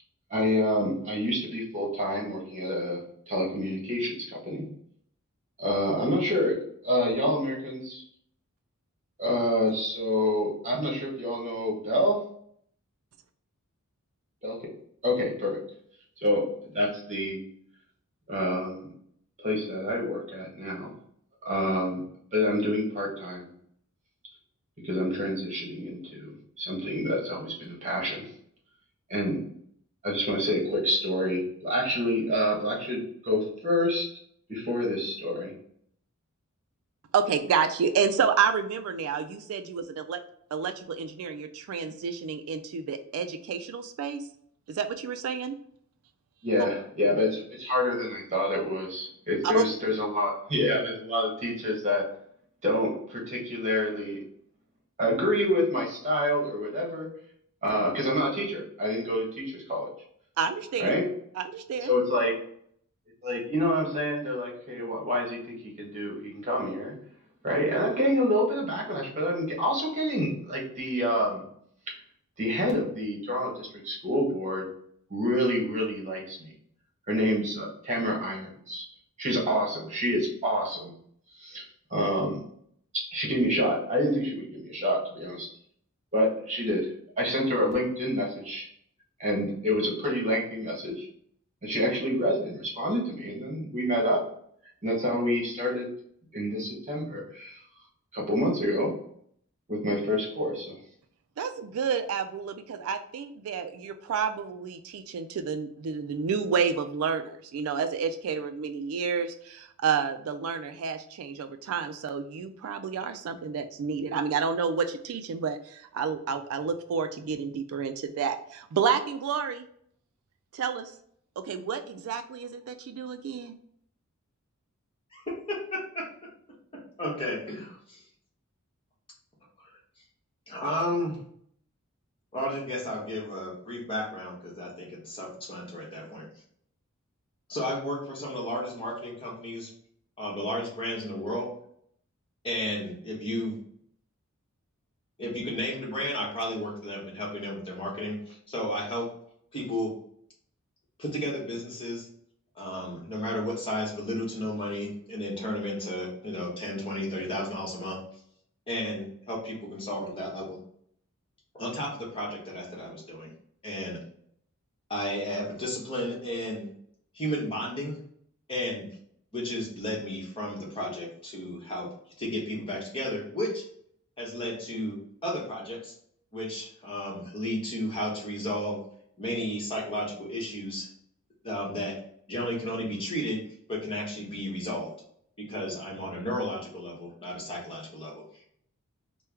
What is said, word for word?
I um I used to be full time working at a telecommunications company. Uh, I'm not sure. Uh, y'all Americans. Uh, so I'm not sure if y'all know Bell. Bell. Okay, perfect. So that's the um place that I work at now. Um, but I'm doing part time because I'm transitioning into something that's always been a passion. And I just want to say a quick story. Well, actually, uh, Black should go first before this story. Okay, got you. And so I remember now, you said you was an elect- electrical engineer and you're transitioning into the educational space. Is that what you were saying? Well, Yeah, yeah, but it's it's harder than I thought it was. It's oh, there's there's a lot. Yeah, there's a lot of teachers that don't particularly agree with my style or whatever, uh, because I'm not a teacher. I didn't go to teachers college, I understand. right? I understand. So it's like it's like you know what I'm saying? They're like, hey, wh why does he think he can do? He can come here, right? And I'm getting a little bit of backlash, but I'm ge- also getting like the um the head of the Toronto District School Board really, really likes me. Her name's uh, Tamara Irons. She's awesome. She is awesome. Um, she gave me a shot. I didn't think she would give me a shot, to be honest, but she did. I sent her a LinkedIn message, and it was a pretty lengthy message, and she actually read it and responded to me, and then we met up, and that's how we started in this September, a couple months ago, with my first course. So That's good, Abula, because I think that you're probably teaching to the, the the new wave of learners. You know, as an educator of many years, uh, the learner has changed over time. So you probably are something that's needed. I mean, I don't know what you're teaching, but I I, I look forward to getting deeper into that. Black and Glory, tell us, okay, what exactly is it that you do again? Okay. Um, well, I guess I'll give a brief background because I think it's self-explanatory at that point. So I've worked for some of the largest marketing companies, um, the largest brands in the world. And if you if you can name the brand, I probably work for them in helping them with their marketing. So I help people put together businesses, um, no matter what size, for little to no money, and then turn them into, you know, ten, twenty, thirty thousand dollars a month, and help people consult at that level on top of the project that I said I was doing. And I have a discipline in human bonding, and which has led me from the project to how to get people back together, which has led to other projects, which um, lead to how to resolve many psychological issues um, that generally can only be treated, but can actually be resolved because I'm on a neurological level, not a psychological level.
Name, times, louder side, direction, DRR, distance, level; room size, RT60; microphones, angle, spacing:
voice 1, 0.3-3.0 3.3-4.6 5.6-6.6 6.8-8.0 9.2-12.2 14.4-14.6 15.0-15.6 16.2-17.4 18.3-18.9 19.4-20.9 21.4-22.0 22.3-23.5 24.8-28.3 29.1-29.5 30.0-34.1 34.5-35.5 46.4-52.1 52.6-54.2 55.0-57.1 57.6-59.9 60.8-61.1 61.8-62.4 63.2-66.9 67.4-71.5 71.9-72.0 72.4-74.7 75.1-76.5 77.1-78.8 79.2-80.9 81.4-82.4 82.9-85.5 86.1-88.7 89.2-91.1 91.6-94.2 94.8-95.9 96.3-97.6 98.1-98.9 99.7-100.7, left 1 dB, 35° right, -2 dB, 1.2 m, -28 dB
voice 2, 37.1-40.2 40.5-44.3 44.7-45.6 49.4-49.7 60.4-61.0 61.4-61.9 101.4-119.6 120.5-120.9 121.4-123.6, right 6 dB, 80° right, 8 dB, 0.4 m, -29 dB
voice 3, 125.1-126.0 127.0-128.0 129.6-129.7 130.5-131.2 132.3-136.3 137.5-139.7 140.2-141.5 142.4-143.5 145.2-149.1 149.5-149.9 151.0-152.1 152.5-158.0 158.7-160.6 161.5-163.3 163.6-164.0 164.9-166.7 167.1-168.0 168.5-168.9 169.3-171.9 172.2-173.6 174.2-174.9 175.2-175.9 176.3-178.8 179.2-180.8 181.4-181.9 182.3-183.4 183.7-184.9 185.4-188.2, left 1 dB, 25° left, -3 dB, 1.2 m, -33 dB
4.4 x 2.2 x 3.4 m, 0.65 s
head